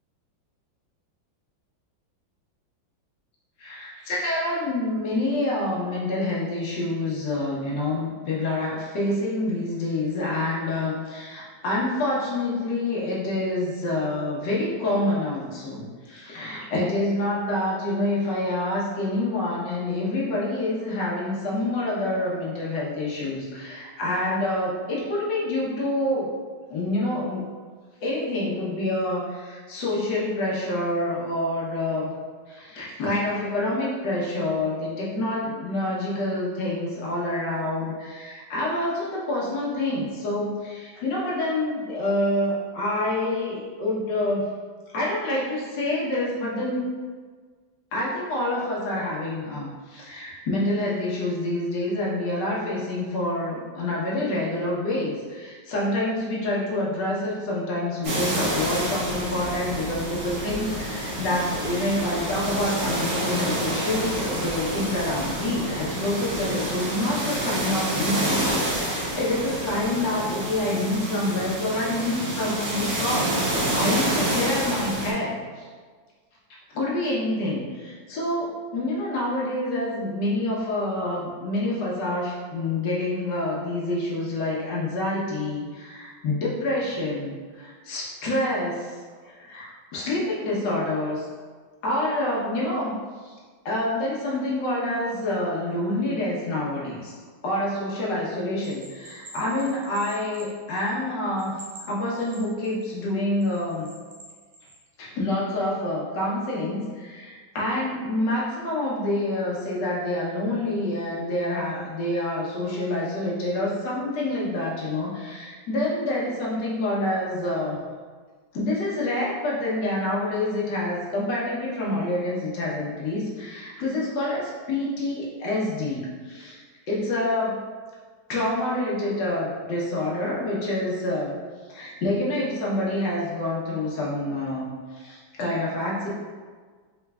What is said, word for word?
So there are many uh, mental health issues, uh, you know, people are facing these days, and uh, unfortunately, it is uh, very common also. It is not that, you know, if I ask anyone, and everybody is having some or other mental health issues, and uh, it could be due to, you know, anything, could be a social pressure or uh, kind of economic pressure, the technological things all around, and also the personal things. So, you know, but then uh, I would, uh, I don't like to say this, but then I think all of us are having um, mental health issues these days, and we all are facing for on a very regular ways. Sometimes we try to address it, sometimes we don't avoid talking about it because people think that, you know, if I talk about my mental health issues, they will think that I'm weak. As you also said, it is not a sign of weakness. It is a sign that, okay, I need some rest or I need some deep thought. I need to clear my head. Could be anything. So, you know, nowadays, as many of uh, many of us are mm, getting uh, these issues like anxiety, depression, stress, sleeping disorders, or uh, you know, um, there is something called as uh, loneliness nowadays, or a social isolation. I mean, I am uh, a person who keeps doing um, lots of uh, counselings, and maximum of they uh, say that they are lonely and they are ha- they are social isolated or something like that, you know. Then there is something called as uh, this is rare, but then yeah, nowadays it has, comparatively from earlier days, it has increased. This is called as P T S D. It's a trauma related uh, disorder, which is uh, like, you know, if somebody has gone through some uh, kind of accident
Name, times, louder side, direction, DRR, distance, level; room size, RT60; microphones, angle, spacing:
voice 1, 3.6-26.3 26.7-27.5 28.0-32.1 32.5-44.5 44.9-46.9 47.9-75.7 76.7-91.3 91.8-93.0 93.2-93.3 93.7-97.1 97.4-101.6 101.9-103.9 105.0-117.8 118.5-127.6 128.3-131.3 131.7-136.1, left 1 dB, 65° left, -5 dB, 1.6 m, -27 dB
sound 1, 58.0-75.1, right 1 dB, 55° right, 1.6 m, -28 dB
Bell, 98.6-101.0 101.4-102.9 103.4-104.8, right 2 dB, 75° right, 1.6 m, -46 dB
4.5 x 4.0 x 2.3 m, 1.5 s
omnidirectional pair, 2.1 m